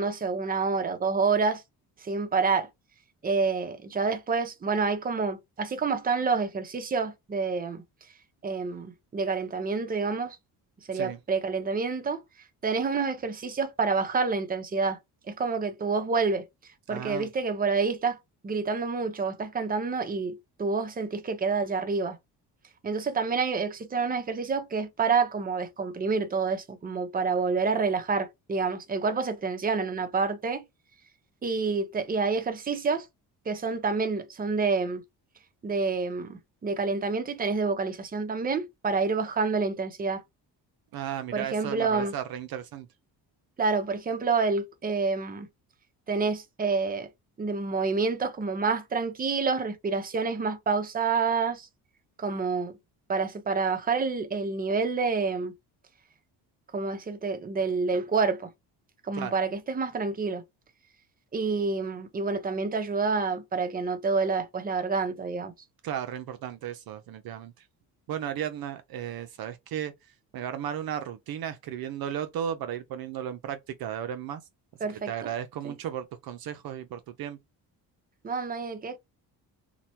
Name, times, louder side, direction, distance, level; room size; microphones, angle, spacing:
voice 1, 0.0-1.6 2.0-2.7 3.2-7.8 8.4-10.4 10.9-12.2 12.6-15.0 15.3-18.2 18.4-22.2 22.8-30.6 31.4-33.1 33.5-35.0 35.6-40.2 41.3-42.1 43.6-45.5 46.1-47.1 47.4-51.7 52.2-52.8 53.1-55.5 56.7-58.5 59.1-60.4 61.3-65.5 74.8-75.1 75.6-75.7 78.2-79.0, right 4 dB, 20° right, 0.6 m, -28 dB
voice 2, 16.9-17.3 40.9-42.9 59.1-59.3 65.8-67.7 68.1-69.9 70.3-74.4 75.1-77.4, right 9 dB, 60° right, 0.5 m, -35 dB
2.9 x 2.1 x 2.7 m
cardioid pair, 75°, 42 cm